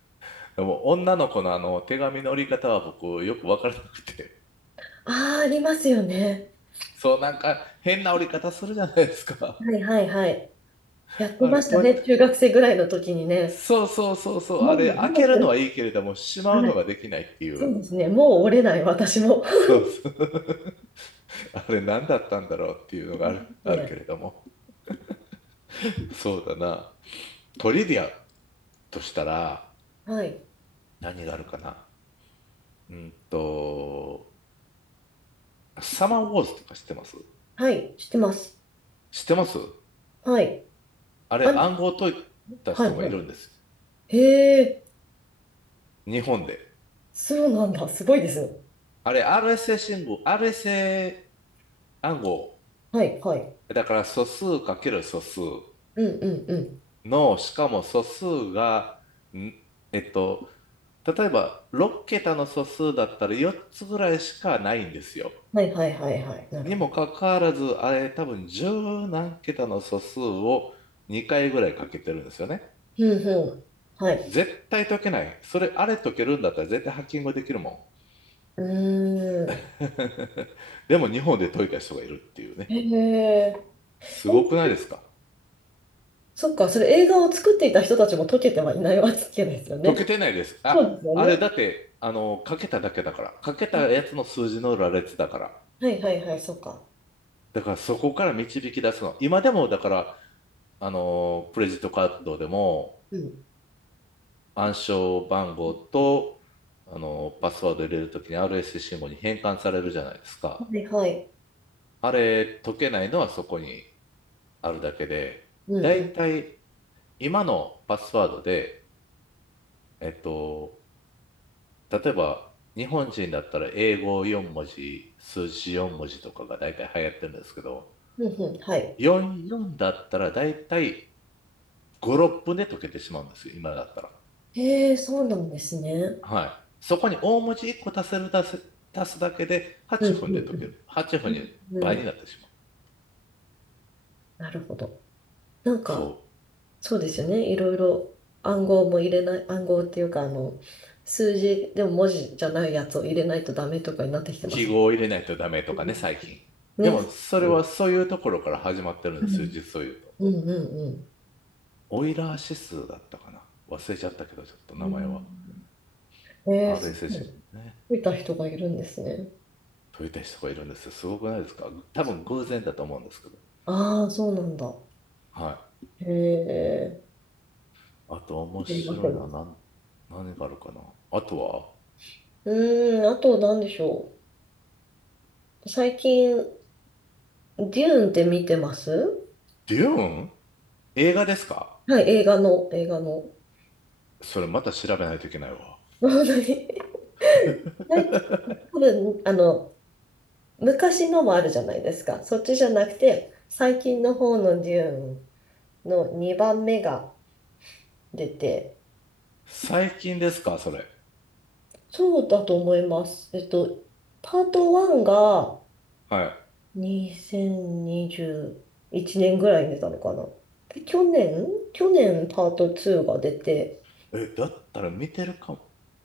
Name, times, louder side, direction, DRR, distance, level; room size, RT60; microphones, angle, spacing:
voice 1, 0.2-4.3 5.1-5.2 7.0-9.5 11.1-11.8 13.5-17.7 19.6-19.8 20.2-20.6 21.0-24.3 24.9-25.0 25.7-28.1 28.9-29.6 31.0-31.8 32.9-34.2 35.8-37.2 39.1-39.7 41.3-42.1 42.7-43.5 46.1-46.6 49.0-51.1 52.0-52.5 53.7-55.6 57.0-58.8 59.3-59.5 59.9-60.5 61.1-65.3 66.6-70.6 71.1-72.6 74.3-77.8 79.5-82.7 84.0-84.8 89.8-90.8 91.2-91.8 92.0-95.5 97.5-100.3 100.8-102.9 104.6-106.2 106.9-110.6 112.0-113.8 114.6-115.4 115.8-116.4 117.2-118.7 120.0-120.7 121.9-122.4 122.8-127.8 129.0-130.9 132.0-134.1 136.2-136.5 136.8-138.6 138.9-140.3 140.6-141.5 141.8-142.4 145.9-146.1 154.5-156.4 156.8-159.9 161.9-165.2 166.6-167.2 167.5-167.7 169.9-173.2 175.3-175.6 177.8-179.5 180.1-180.9 181.1-181.6 189.7-190.3 191.0-191.7 194.2-195.8 198.1-198.2 209.5-210.9 216.1-216.3 224.1-225.6, left 2 dB, 30° left, 6 dB, 2.0 m, -26 dB
voice 2, 4.8-6.4 9.6-10.4 11.2-13.5 14.6-15.5 16.5-16.7 17.6-19.8 23.2-23.3 23.7-23.9 26.0-26.1 30.1-30.4 37.6-37.9 38.1-38.5 40.3-40.5 41.4-41.6 42.7-43.1 44.1-44.7 47.2-48.5 52.9-53.4 56.0-56.7 65.5-66.7 73.0-73.5 74.0-74.2 78.6-79.6 82.7-83.6 84.0-84.7 86.4-90.0 90.7-91.4 95.8-96.8 103.1-103.3 110.7-111.2 115.7-116.0 128.2-128.9 134.6-136.2 140.0-140.7 141.3-141.4 141.7-142.0 144.4-144.9 145.7-146.0 146.8-148.0 148.4-150.5 151.1-154.6 155.8-155.9 156.8-157.0 157.4-157.5 159.2-159.5 160.2-161.0 164.8-165.6 166.5-167.2 167.9-169.3 173.7-174.7 176.0-176.9 178.7-179.2 182.1-182.2 182.5-184.0 185.7-186.5 187.6-189.1 191.9-193.2 196.0-196.8 197.2-197.6 197.9-198.0 198.7-199.6 200.6-203.2 203.6-205.2 205.8-207.0 208.1-208.6 211.9-213.7 214.2-215.5 216.7-218.5 218.9-220.3 220.8-223.7, equal, 5° right, 4 dB, 7.1 m, -22 dB
24.0 x 13.0 x 4.1 m, 0.36 s
head